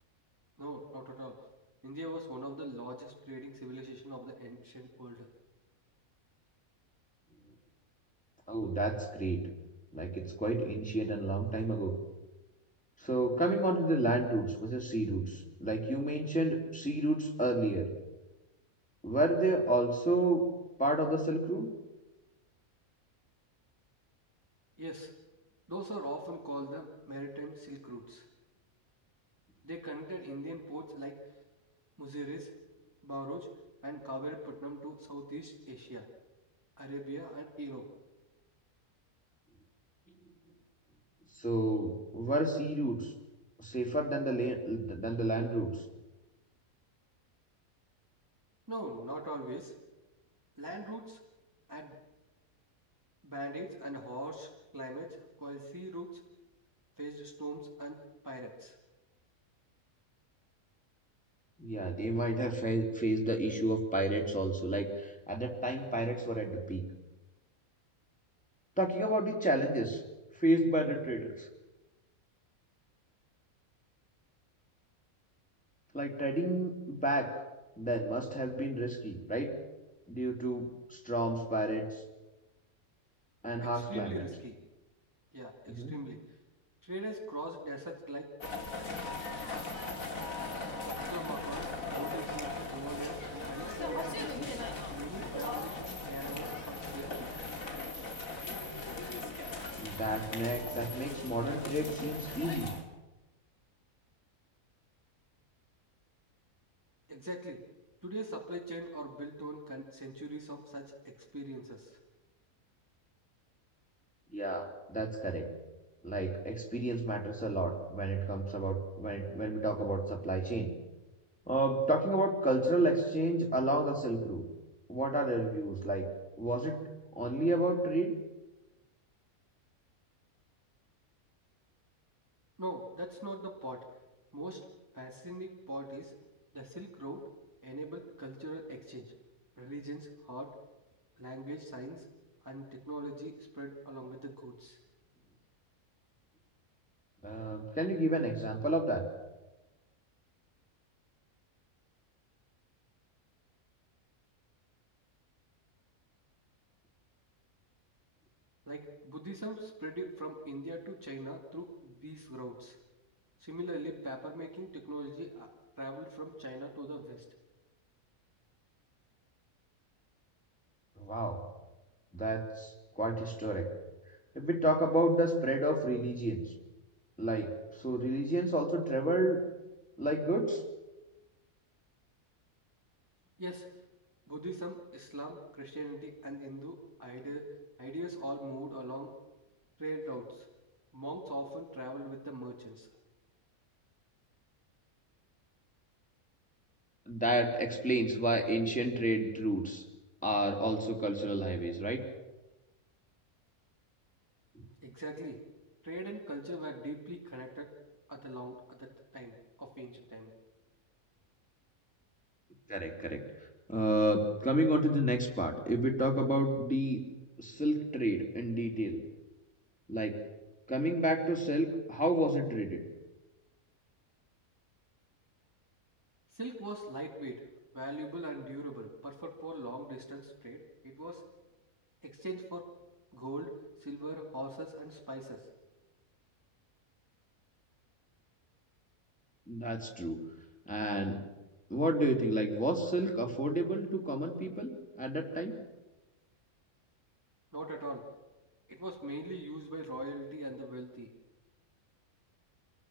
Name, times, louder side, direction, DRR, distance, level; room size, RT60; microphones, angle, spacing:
voice 1, 0.6-1.5 1.8-5.3 24.8-25.1 25.7-28.3 29.6-31.2 32.0-32.5 33.0-33.5 33.8-36.1 36.8-37.9 48.7-49.7 50.6-51.2 51.7-51.9 53.2-56.2 57.0-58.8 83.6-84.6 85.3-86.4 86.8-88.3 90.9-94.6 94.9-95.8 96.1-97.3 107.1-107.6 108.0-112.0 132.6-133.8 134.3-134.6 134.9-136.1 136.5-137.3 137.6-139.0 139.6-140.5 141.2-142.1 142.4-144.8 158.7-162.8 163.4-165.5 165.8-167.2 183.4-183.8 184.3-189.1 189.8-190.5 190.9-192.9 204.8-205.4 205.8-207.7 208.1-210.3 226.3-227.5 227.7-231.2 232.0-232.7 233.1-233.5 233.8-235.5 247.5-248.0 248.7-251.1, right 1 dB, 15° right, -1 dB, 2.5 m, -41 dB
voice 2, 8.5-9.4 9.9-12.0 13.0-17.9 19.0-20.4 20.8-21.7 41.3-43.1 43.6-45.8 61.6-66.9 68.8-70.0 70.3-71.5 75.9-77.4 77.8-79.5 80.1-82.0 83.4-84.3 85.7-86.0 99.8-102.7 114.3-115.5 116.0-120.7 121.5-124.4 124.9-126.1 126.4-126.8 127.1-128.1 147.2-149.0 171.0-171.4 172.1-173.7 174.3-176.4 177.2-179.4 180.0-180.6 197.1-199.8 200.2-202.0 212.7-213.2 213.7-217.0 217.4-219.0 219.9-220.1 220.7-222.8 239.5-240.2 240.7-241.2 241.7-245.5, right 1 dB, 5° left, 2 dB, 3.6 m, -31 dB
sound 1, 88.4-102.8, left 3 dB, 65° left, 3.5 m, -39 dB
28.0 x 19.5 x 7.6 m, 1.1 s
omnidirectional pair, 1.5 m